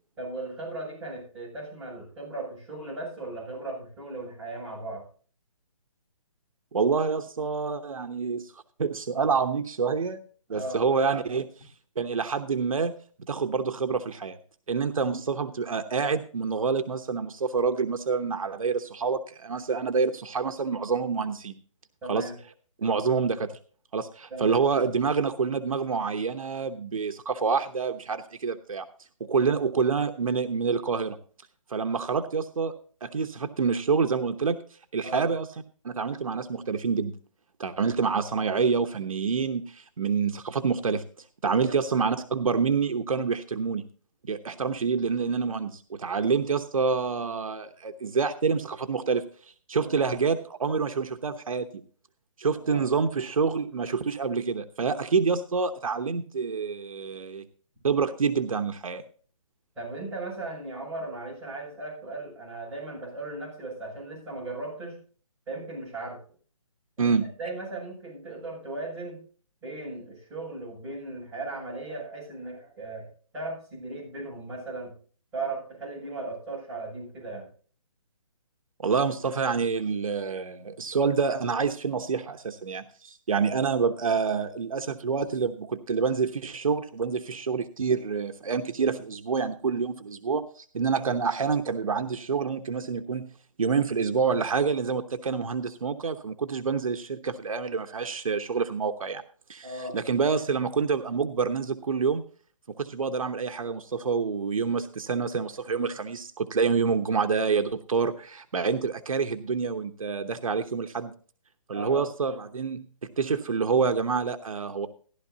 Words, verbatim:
طب والخبرة دي كانت تشمل خبرة في الشغل بس ولا خبرة في الشغل والحياة مع بعض؟ والله يا اسطى يعني سؤال عميق شويه، بس اه. هو يعني ايه، كان الى حد ما بتاخد برضو خبره في الحياه. ان انت يا مصطفى بتبقى قاعد منغلق مثلا يا مصطفى راجل مثلا على دايره صحابك، مثلا انا دايره صحابي مثلا معظمهم مهندسين خلاص، تمام ومعظمهم دكاتره خلاص، فاللي تمام هو دماغنا كلنا دماغ معينه بثقافه واحده مش عارف ايه كده بتاع، وكلنا وكلنا من من القاهره. فلما خرجت يا اسطى اكيد استفدت من الشغل زي ما قلت لك. الحياه بقى اه. اصلا انا اتعاملت مع ناس مختلفين جدا، اتعاملت مع صنايعيه وفنيين من ثقافات مختلفه، اتعاملت يا اسطى مع ناس اكبر مني وكانوا بيحترموني احترام شديد لان لأن انا مهندس، واتعلمت يا اسطى ازاي احترم ثقافات مختلفه. شفت لهجات عمري ما شو- شفتها في حياتي، شفت اه. نظام في الشغل ما شفتوش قبل كده. فاكيد يا اسطى اتعلمت آه، خبره كتير جدا عن الحياه. طب انت مثلا يا عمر، معلش انا عايز اسالك سؤال انا دايما بساله لنفسي بس عشان لسه ما جربتش، فيمكن مش عارف. انت امم ازاي مثلا ممكن تقدر توازن بين الشغل وبين الحياة العملية بحيث انك آه، تعرف تسيبريت بينهم مثلا، تعرف تخلي دي ما يأثرش على دي كده يعني. والله يا مصطفى يعني ال- السؤال ده انا عايز فيه نصيحه اساسا يعني. يعني انا ببقى للاسف الوقت اللي كنت اللي بنزل فيه الشغل، وبنزل فيه الشغل كتير في ايام كتيره في الاسبوع، يعني كل يوم في الاسبوع. لان انا كان احيانا كان بيبقى عندي الشغل ممكن مثلا يكون يومين في الاسبوع ولا حاجه، لان زي ما قلت لك انا مهندس موقع، فما كنتش بنزل الشركه في الايام اللي ما فيهاش شغل في الموقع يعني. اه. لكن بقى اصل لما كنت ببقى مجبر ننزل كل يوم، فما كنتش بقدر اعمل اي حاجه يا مصطفى. ويوم مثلا تستنى مثلا يا مصطفى يوم الخميس، كنت تلاقي يوم الجمعه ده يا دوب طار، بعدين تبقى كاره الدنيا وانت داخل عليك يوم الاحد. فاللي هو اه. اصلا بعدين تكتشف اللي هو يا جماعه لا، هو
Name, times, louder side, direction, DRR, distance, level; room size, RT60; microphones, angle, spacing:
voice 1, 0.2-5.0 10.5-10.8 22.0-22.4 24.3-24.7 29.5-29.6 35.0-35.3 41.5-41.8 49.8-50.2 52.6-52.9 59.8-65.0 65.5-66.2 67.0-69.2 69.6-73.1 73.3-74.9 75.3-77.5 99.6-100.0 111.7-112.1, right 2 dB, 5° right, -9 dB, 6.9 m, -37 dB
voice 2, 6.7-8.5 8.8-10.2 10.5-11.5 12.0-12.9 13.3-14.4 14.7-21.5 22.1-22.3 22.8-23.5 23.9-28.9 29.2-31.2 31.7-32.7 33.0-34.6 34.9-35.5 35.8-37.1 37.6-41.0 41.4-43.8 44.3-49.2 49.7-51.7 52.4-57.5 57.8-59.0 67.0-67.2 78.8-93.3 93.6-99.2 99.5-99.7 99.9-102.2 102.7-111.1 111.7-112.8 113.2-114.9, right 5 dB, 75° right, 7 dB, 1.0 m, -27 dB
15.0 x 11.5 x 2.8 m, 0.42 s
hypercardioid pair, 175°, 18 cm